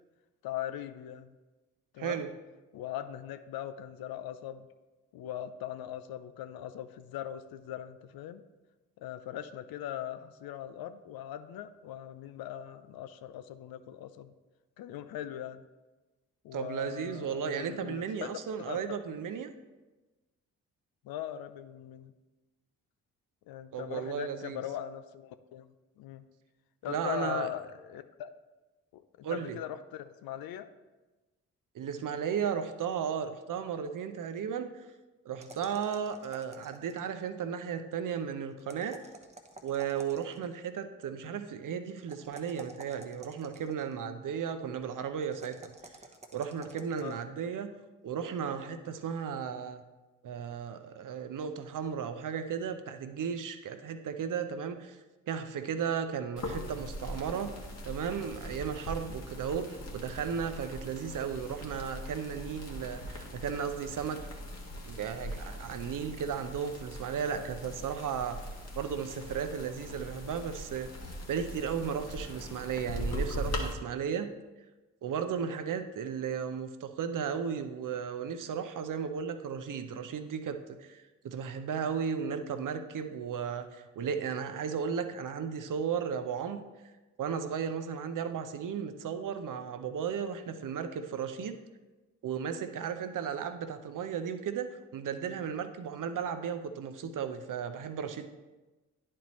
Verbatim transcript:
تعريبي يعني. حلو. تمام. وقعدنا هناك بقى، وكان زرع قصب، وقطعنا قصب وكلنا قصب في الزرع وسط الزرع، انت فاهم. آه، فرشنا كده حصير على الأرض، وقعدنا وعاملين بقى نقشر قصب وناكل قصب. كان يوم حلو يعني. و... طب لذيذ والله. يعني انت وال... من المنيا والسباحة اصلا؟ بصراحة. قرايبك من المنيا؟ اه، قريب من مني. يعني انت طب بروح والله هناك بروق لذيذ. على نفسي موت يعني. مم. لا انا. يلا. انت قول قبل كده لي. رحت اسماعيلية؟ الاسماعيليه رحتها، اه رحتها مرتين تقريبا. رحتها، آه، عديت عارف انت الناحيه التانية من القناه. و- ورحنا الحتت مش عارف هي دي في الاسماعيليه متهيألي. رحنا ركبنا المعديه، كنا بالعربيه ساعتها. ورحنا ركبنا اه. المعديه. ورحنا حته اسمها آه، آه، النقطه الحمراء او حاجه كده بتاعت الجيش. كانت حته كده تمام. كهف كده، كان حته مستعمره تمام ايام الحرب وكده اهو. ودخلنا فكانت لذيذه قوي. ورحنا اكلنا نيل. اكلنا قصدي سمك. جا- على النيل كده عندهم في الإسماعيلية. لا كانت الصراحة برضه من السفريات اللذيذة اللي بحبها. بس بقالي كتير قوي ما روحتش الإسماعيلية، يعني نفسي أروح الإسماعيلية. وبرضه من الحاجات اللي مفتقدها قوي و- ونفسي أروحها زي ما بقول لك رشيد. رشيد دي كانت كنت بحبها قوي. ونركب مركب و... وليه أنا عايز أقول لك أنا عندي صور يا أبو عمرو. وأنا صغير مثلا عندي أربع سنين متصور مع بابايا وإحنا في المركب في رشيد. وماسك عارف انت الالعاب بتاعت الميه دي وكده، ومدلدلها من المركب وعمال بلعب بيها، وكنت مبسوط قوي. فبحب رشيد.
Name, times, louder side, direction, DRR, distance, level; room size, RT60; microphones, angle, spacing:
voice 1, 0.4-1.3 1.9-2.2 2.7-4.7 5.1-8.4 9.0-14.3 14.8-15.7 16.4-18.3 18.7-18.8 21.0-22.1 23.5-25.7 26.0-26.3 26.8-28.3 28.9-30.7 47.0-47.2 67.3-67.5, left 11 dB, 60° left, 11 dB, 0.5 m, -40 dB
voice 2, 2.0-2.3 16.5-19.5 23.7-24.6 26.8-27.5 29.2-29.6 31.7-34.9 35.2-39.0 39.6-45.7 46.3-47.7 48.0-49.8 50.2-55.0 55.3-57.6 57.8-59.7 59.9-64.2 64.8-68.4 68.7-74.3 75.0-86.6 87.2-91.6 92.2-98.3, right 7 dB, 50° right, 9 dB, 0.7 m, -35 dB
sound 1, 35.4-37.2 38.6-40.5 42.1-43.9 45.2-47.2, right 2 dB, 15° right, 0.9 m, -51 dB
sound 2, 56.4-73.7, equal, 40° left, 1.4 m, -41 dB
10.0 x 4.3 x 3.1 m, 1.2 s
hypercardioid pair, 40°, 41 cm